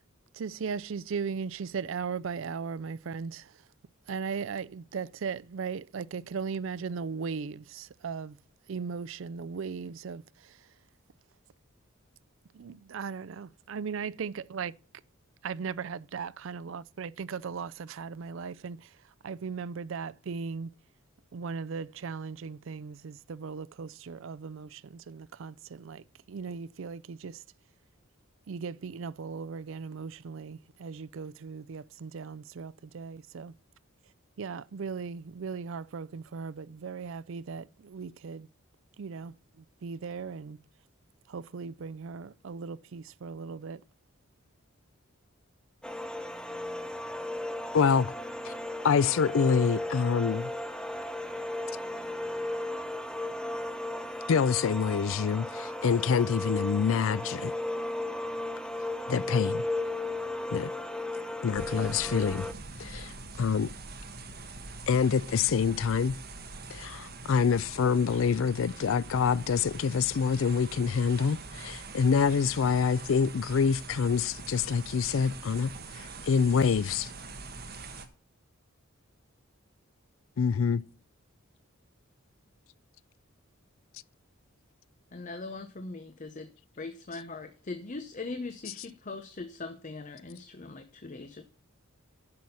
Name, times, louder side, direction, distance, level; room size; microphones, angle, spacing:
voice 1, 0.3-3.5 4.1-8.4 8.7-10.6 12.5-14.7 15.4-18.9 19.2-20.7 21.3-27.4 28.5-33.5 34.4-38.5 39.0-40.6 41.3-43.8, right 5 dB, 60° right, 0.4 m, -38 dB
sound 1, 45.8-62.5, left 1 dB, 5° left, 0.7 m, -35 dB
voice 2, 47.7-48.1 48.5-48.6 48.8-50.5 54.3-57.5 59.1-59.6 60.5-60.7 61.4-62.4 62.8-63.1 63.4-63.7 64.9-66.1 66.7-75.7 76.2-77.1 80.4-80.8, left 6 dB, 70° left, 0.4 m, -26 dB
sound 2, 61.5-78.1, right 3 dB, 45° right, 1.3 m, -44 dB
voice 3, 85.1-86.5 86.8-91.4, left 3 dB, 35° left, 0.8 m, -40 dB
10.5 x 6.3 x 5.5 m
head